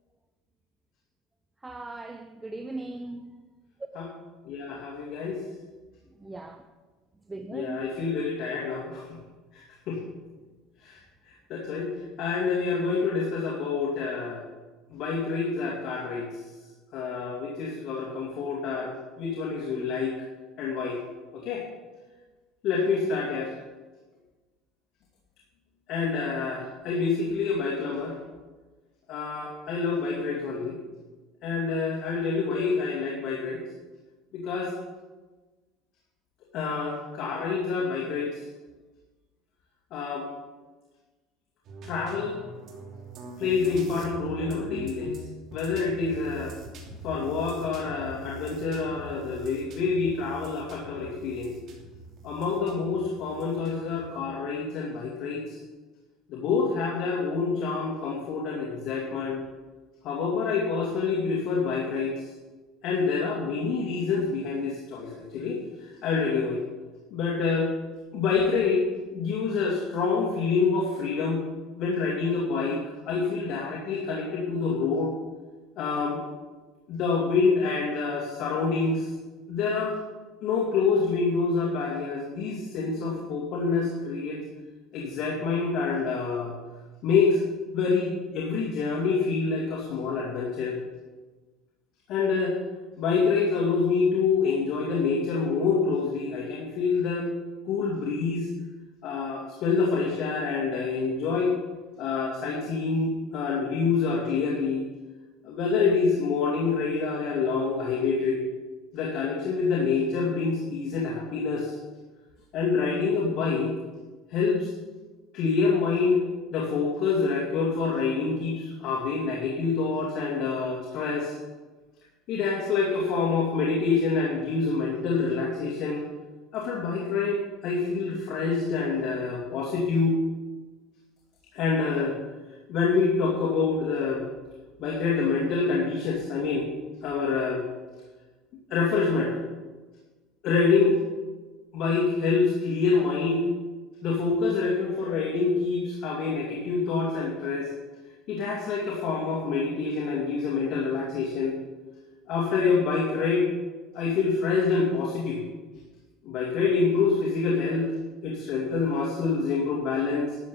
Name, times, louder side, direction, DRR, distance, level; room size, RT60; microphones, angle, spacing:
voice 1, 1.6-3.3 6.2-6.6 7.3-7.8, right 2 dB, 10° right, 6 dB, 0.7 m, -38 dB
voice 2, 4.5-5.4 7.5-9.1 9.5-10.0 10.8-11.0 11.5-11.9 12.2-14.4 14.9-16.2 16.9-20.2 20.6-21.0 21.3-21.6 22.6-23.6 25.9-28.1 29.1-30.8 31.4-33.6 34.3-34.7 36.5-38.4 39.9-40.3 41.8-42.4 43.4-45.2 45.5-46.6 47.0-51.5 52.2-55.6 56.3-59.4 60.0-62.3 62.8-65.6 66.0-66.6 67.1-67.7 68.1-68.8 69.1-71.4 71.8-75.1 75.8-76.2 76.9-79.1 79.5-80.0 80.4-84.4 84.9-86.5 87.0-87.4 87.7-90.8 92.1-92.6 93.0-97.3 97.7-98.5 99.0-101.5 102.0-104.9 105.4-108.4 108.9-111.8 112.5-113.7 114.3-114.7 115.3-116.2 116.5-121.4 122.3-126.0 126.5-130.2 131.5-132.2 132.7-134.2 134.8-136.7 137.0-137.6 138.7-139.4 140.4-141.0 141.7-143.4 144.0-147.7 148.3-151.6 152.3-153.5 153.9-155.4 156.2-157.9 158.2-160.4, left 4 dB, 55° left, -2 dB, 2.4 m, -26 dB
sound 1, 41.7-54.2, right 2 dB, 45° right, 3.2 m, -42 dB
12.5 x 7.6 x 7.1 m, 1.3 s
cardioid pair, 130°, 0 cm